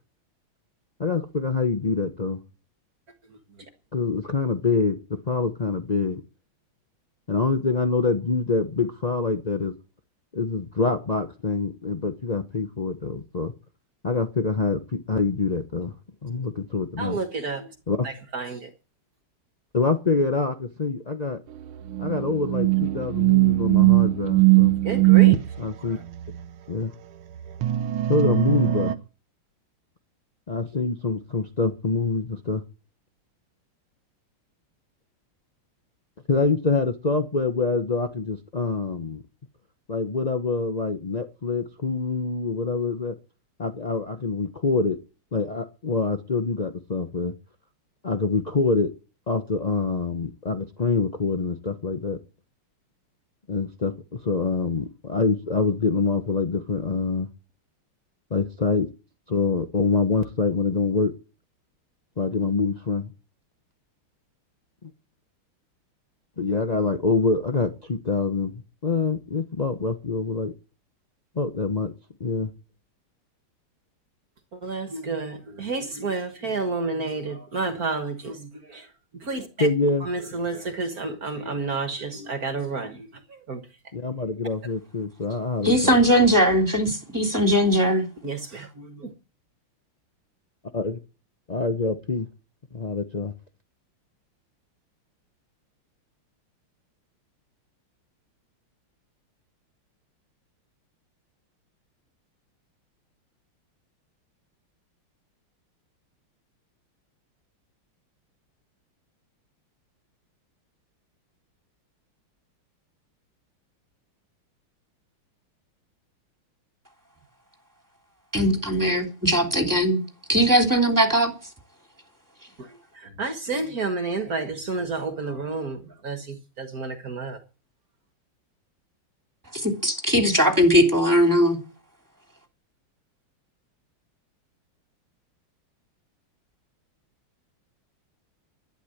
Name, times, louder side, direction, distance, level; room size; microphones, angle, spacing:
voice 1, 1.0-2.4 3.9-6.2 7.3-9.7 10.3-13.5 14.0-15.9 16.2-17.2 17.9-18.0 19.7-21.4 22.0-24.7 25.6-26.0 26.7-26.9 28.1-28.9 30.5-32.6 36.3-39.2 39.9-43.1 43.6-45.0 45.3-47.3 48.0-48.9 49.3-52.2 53.5-57.3 58.3-58.9 59.3-61.1 62.2-63.1 64.8-64.9 66.4-68.5 68.8-70.5 71.3-71.9 72.2-72.5 79.6-80.1 83.9-85.9 90.7-91.0 91.5-92.3 92.7-93.3, left 4 dB, 60° left, 0.4 m, -25 dB
voice 2, 3.3-3.6 17.0-17.7 18.0-18.7 24.8-25.4 25.8-26.0 74.5-79.7 80.0-83.7 88.2-89.1 122.6-127.4, right 3 dB, 45° right, 1.9 m, -31 dB
sound 1, 21.9-25.4 27.6-28.9, right 19 dB, 80° right, 1.8 m, -19 dB
voice 3, 85.6-88.1 118.3-120.0 120.3-121.3 129.6-131.6, equal, 10° right, 3.0 m, -19 dB
12.0 x 11.5 x 7.8 m
omnidirectional pair, 2.3 m